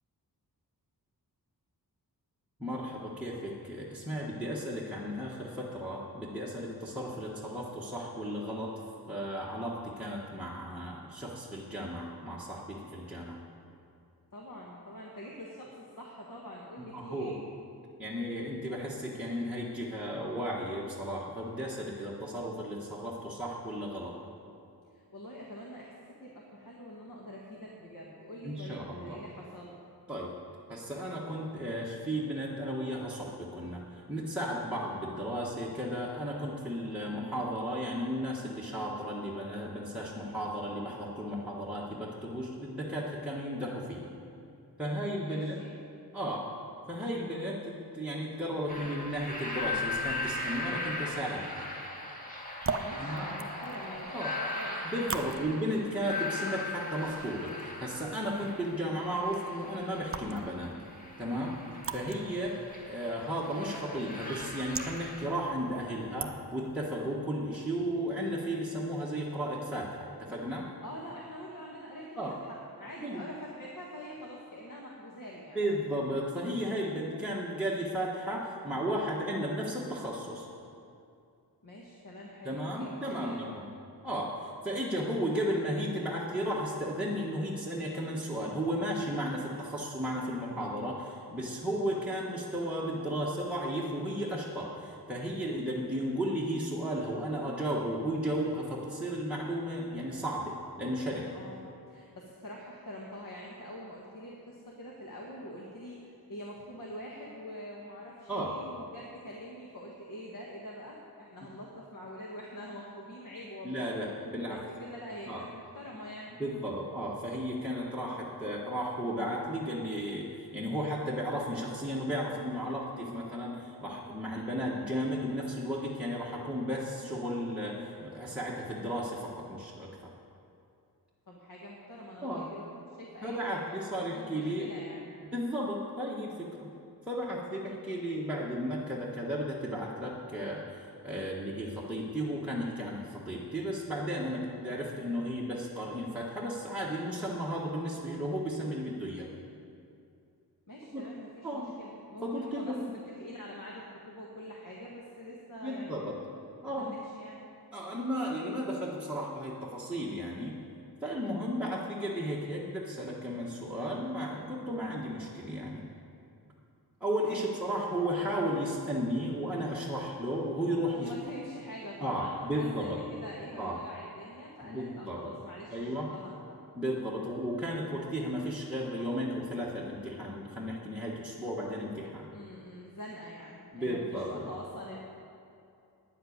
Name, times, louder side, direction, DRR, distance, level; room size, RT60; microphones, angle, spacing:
voice 1, 2.6-8.7 9.1-13.4 16.8-17.4 18.0-24.1 28.4-29.2 30.1-30.3 30.7-44.1 44.8-45.6 46.1-46.5 46.9-51.4 53.0-53.3 54.1-54.4 54.8-60.7 61.2-61.5 61.9-70.7 72.2-72.4 73.0-73.2 75.5-80.5 82.4-83.7 84.0-101.3 108.3-108.5 111.4-111.5 113.6-114.6 115.3-115.4 116.4-129.9 132.2-132.5 133.2-134.7 135.3-136.7 137.1-140.8 141.0-149.3 150.9-151.0 151.4-151.7 152.2-152.8 155.6-156.2 156.6-156.9 157.7-160.6 161.0-165.8 167.0-171.1 172.0-173.0 173.6-173.8 174.6-175.3 175.7-176.1 176.7-182.3 183.7-184.4, equal, 5° right, -5 dB, 1.4 m, -34 dB
voice 2, 14.3-17.4 24.9-29.7 45.2-45.7 52.8-54.8 55.2-55.5 70.8-75.6 81.6-83.4 101.2-113.8 114.5-116.3 131.3-135.0 150.7-156.0 156.8-157.4 167.3-167.4 167.7-167.9 170.9-176.6 182.3-185.0, equal, 55° left, -3 dB, 1.6 m, -45 dB
sound 1, 48.7-65.3, left 2 dB, 20° left, 1.9 m, -39 dB
sound 2, 52.3-66.7, right 5 dB, 35° right, 0.6 m, -43 dB
9.9 x 7.8 x 9.5 m, 2.5 s
wide cardioid pair, 125°, 38 cm